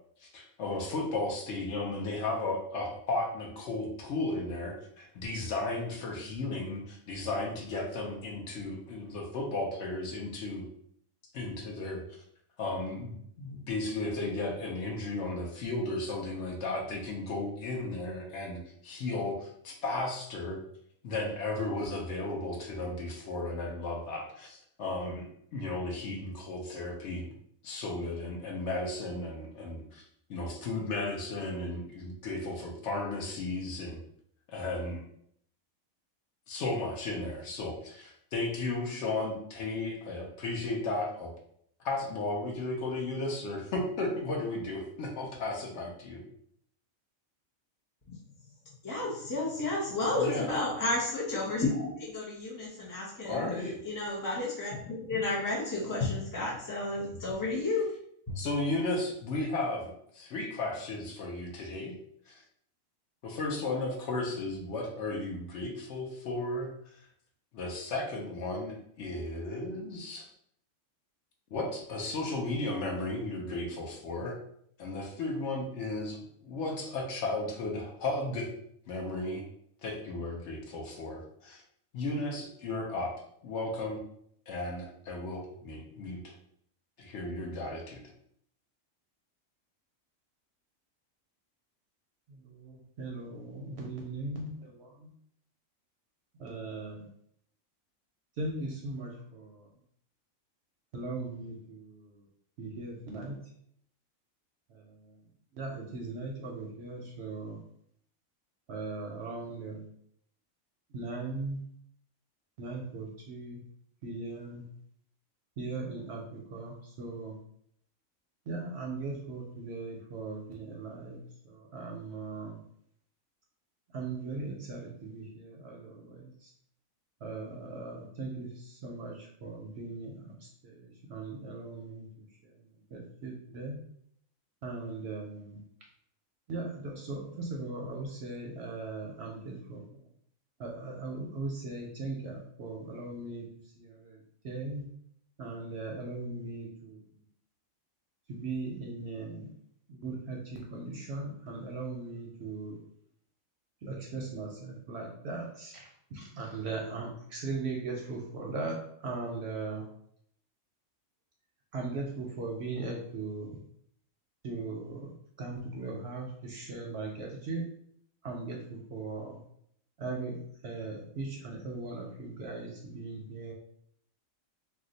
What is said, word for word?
of a football stadium, and they have a, a hot and a cold pool in there designed for healing, designed to get them into the football players into into their um basically if they get an injury on the field or something like that, they can go in there and heal faster than ever was available to them before. And I love that. Um, you know, the heat and cold therapy, so good, and, and medicine and, and, you know, food medicine, and grateful for pharmacies and, and so much in there. So thank you, Sean Tay. I appreciate that. I'll pass it. Well, are we going to go to you this, or what do we do? I'll pass it back to you. Yes, yes, yes. Well, it's yeah. about our switchover. So we can go to Eunice and ask him, right. you know, about his gratitude and our gratitude question, Scott. So it's over to you. So Eunice, we have three questions for you today. The first one, of course, is what are you grateful for? The second one is what's a social media memory you're grateful for? And the third one is what's a childhood hug memory that you are grateful for? Eunice, you're up. Welcome, and I will mute to hear your gratitude. Hello, good evening, everyone. Uh, thank you so much for allowing me to be here tonight. Uh, yeah, it is night over here, so uh, around uh, nine nine forty p m here in Africa. So yeah, I'm grateful today for being alive. So I'm uh, I'm very excited to be here as always. Uh, thank you so much for bringing me upstage and allowing me to share my gratitude today. And um, yeah, so first of all, I would say uh, I'm grateful for. I, I, I would say thank you for allowing me to see another day and uh, allowing me to to be in a good healthy condition and allowing me to to express myself like that. And uh, I'm extremely grateful for that. And uh, I'm grateful for being able to to come to Clubhouse to share my gratitude. I'm grateful for every uh, each and every one of you guys being here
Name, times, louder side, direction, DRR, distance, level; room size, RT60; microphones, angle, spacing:
voice 1, 0.2-10.6 11.3-12.0 12.6-20.6 21.0-25.2 25.5-27.3 27.6-30.0 30.3-34.0 34.5-35.0 36.5-41.3 41.8-46.2 50.2-50.5 53.2-53.8 58.4-62.0 62.3-62.4 63.2-66.7 67.5-70.3 71.5-74.4 74.8-78.5 78.9-79.4 79.8-81.6 81.9-83.1 83.4-84.0 84.5-86.3 87.0-88.0, left 2 dB, 65° left, 0 dB, 0.9 m, -34 dB
voice 2, 48.8-53.5 53.8-57.9 58.3-58.4, left 2 dB, 30° left, -6 dB, 0.4 m, -32 dB
voice 3, 92.3-95.1 96.4-97.1 98.4-99.7 100.9-102.2 102.6-103.4 104.7-105.0 105.5-107.6 108.7-109.9 110.9-111.6 112.6-113.6 114.0-114.7 115.6-117.3 118.5-121.2 121.4-122.6 123.9-126.5 127.2-132.3 132.6-133.8 134.6-135.6 136.5-139.8 140.6-143.5 143.8-144.8 145.4-147.0 148.3-149.5 149.9-152.8 153.8-159.8 161.7-163.6 164.4-165.1 165.4-167.6 168.2-169.4 170.0-170.4 170.6-173.5, right 3 dB, 65° right, 0 dB, 0.7 m, -39 dB
2.7 x 2.1 x 3.8 m, 0.68 s
omnidirectional pair, 1.4 m